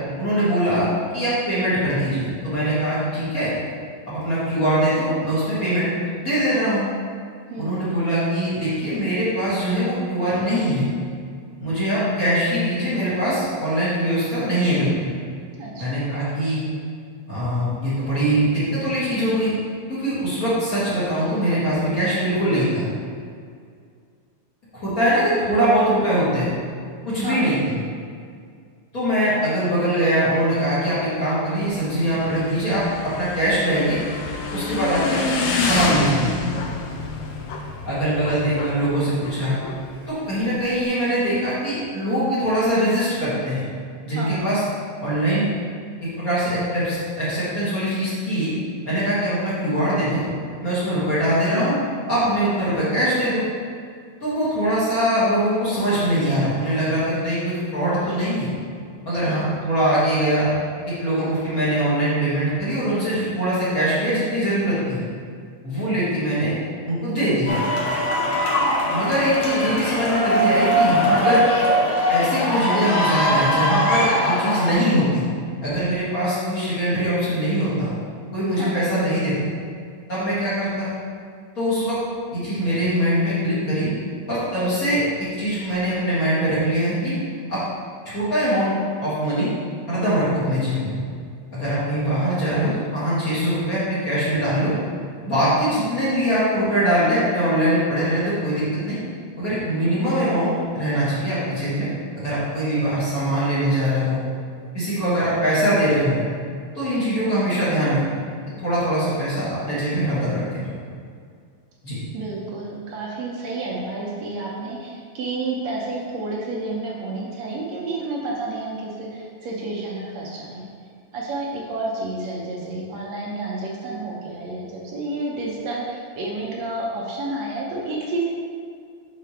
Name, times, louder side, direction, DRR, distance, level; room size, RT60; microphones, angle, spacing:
voice 1, 0.2-0.9 1.1-3.5 4.1-6.9 7.6-10.9 11.6-15.1 15.8-16.6 17.3-19.6 19.9-22.8 24.7-26.5 27.0-27.8 28.9-34.0 34.5-36.3 37.9-39.5 40.1-43.6 44.0-44.6 45.0-45.5 46.0-48.5 48.9-50.2 50.6-51.8 52.1-53.4 54.2-58.5 59.1-60.5 60.9-65.0 65.6-66.5 66.9-67.6 68.9-71.5 72.1-75.3 75.6-77.9 78.3-79.3 80.1-80.9 81.6-82.0 82.3-83.9 84.3-87.1 87.5-87.6 88.1-88.7 89.0-89.5 89.9-90.9 91.5-94.7 95.2-99.0 99.4-101.9 102.1-104.2 104.7-106.2 106.7-108.0 108.6-110.7 111.8-112.0, equal, 35° left, -11 dB, 2.0 m, -22 dB
voice 2, 7.5-7.8 15.6-15.9 27.2-27.4 44.2-44.4 59.2-59.4 78.6-78.8 112.1-120.7 121.1-128.2, right 2 dB, 70° right, -3 dB, 2.0 m, -30 dB
Motorcycle / Engine, 31.6-40.9, left 3 dB, 85° left, 1.2 m, -28 dB
sound 1, 67.5-74.7, equal, 60° left, 2.1 m, -21 dB
6.7 x 4.0 x 5.7 m, 2.2 s
omnidirectional pair, 3.3 m